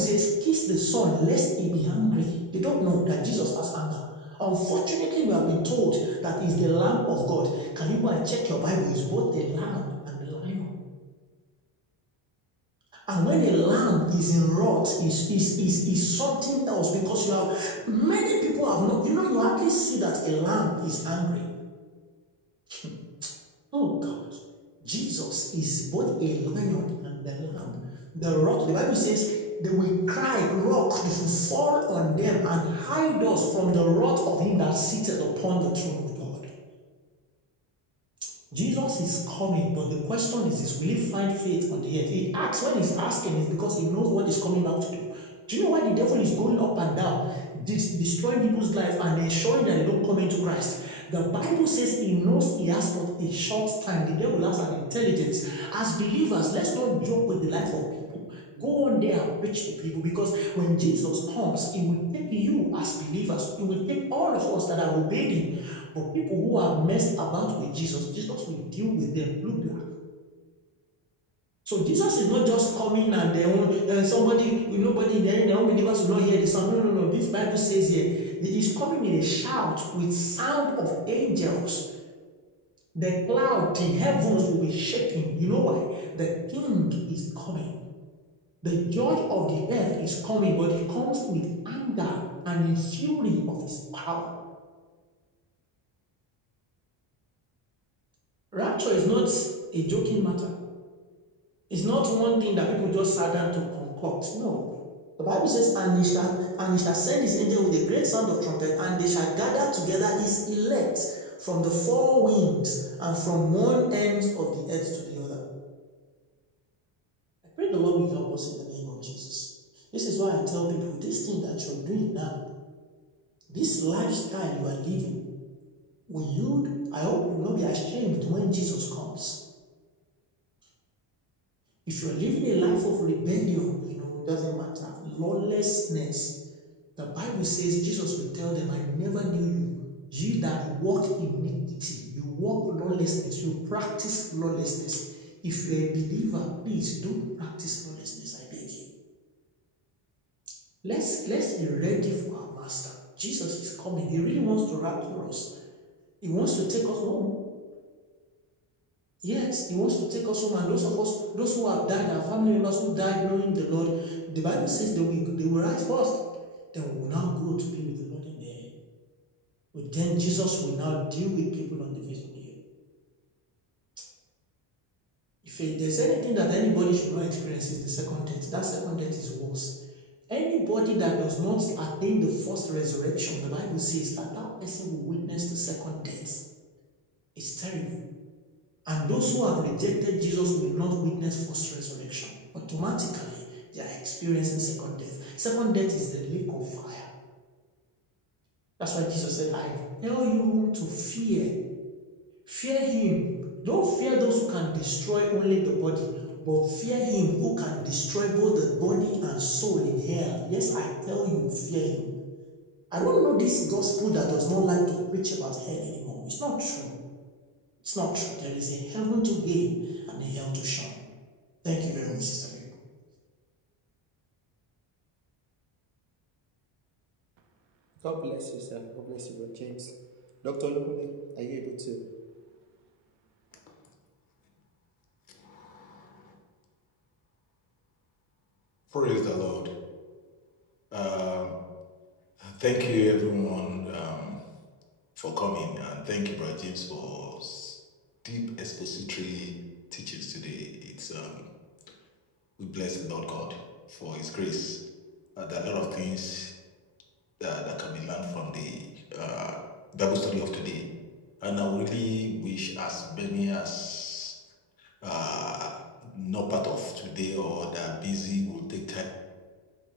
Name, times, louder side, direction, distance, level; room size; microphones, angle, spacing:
voice 1, 0.0-4.0 4.4-10.7 13.1-21.4 22.7-22.9 23.7-24.2 24.8-27.8 28.1-36.3 38.5-57.8 58.1-69.8 71.7-81.8 82.9-87.7 88.6-92.2 92.4-94.3 98.5-99.5 99.7-100.5 101.7-104.6 105.2-115.4 117.6-119.5 119.9-122.3 123.5-125.2 126.1-129.4 131.9-136.3 137.0-139.7 140.1-141.5 141.8-145.0 145.4-148.8 150.8-155.4 156.2-157.3 159.2-166.1 166.7-168.6 169.7-172.5 175.5-179.7 180.3-186.4 187.4-187.9 188.9-197.0 198.8-201.5 202.5-203.2 203.6-206.1 206.4-212.0 212.9-216.9 217.8-221.0 221.6-222.7, equal, 10° right, 0.7 m, -26 dB
voice 2, 228.0-229.9 230.4-231.1 231.4-232.0, right 4 dB, 75° right, 0.7 m, -34 dB
voice 3, 235.5-235.8 238.9-239.7 240.9-241.5 242.4-244.4 245.2-247.8 248.2-249.5 249.9-251.3 252.6-253.6 253.9-254.8 255.4-256.5 257.4-258.8 259.1-259.6 259.9-260.8 261.4-264.3 265.0-265.7 266.1-269.0, left 3 dB, 20° left, 0.4 m, -31 dB
3.6 x 2.8 x 4.5 m
cardioid pair, 155°, 50 cm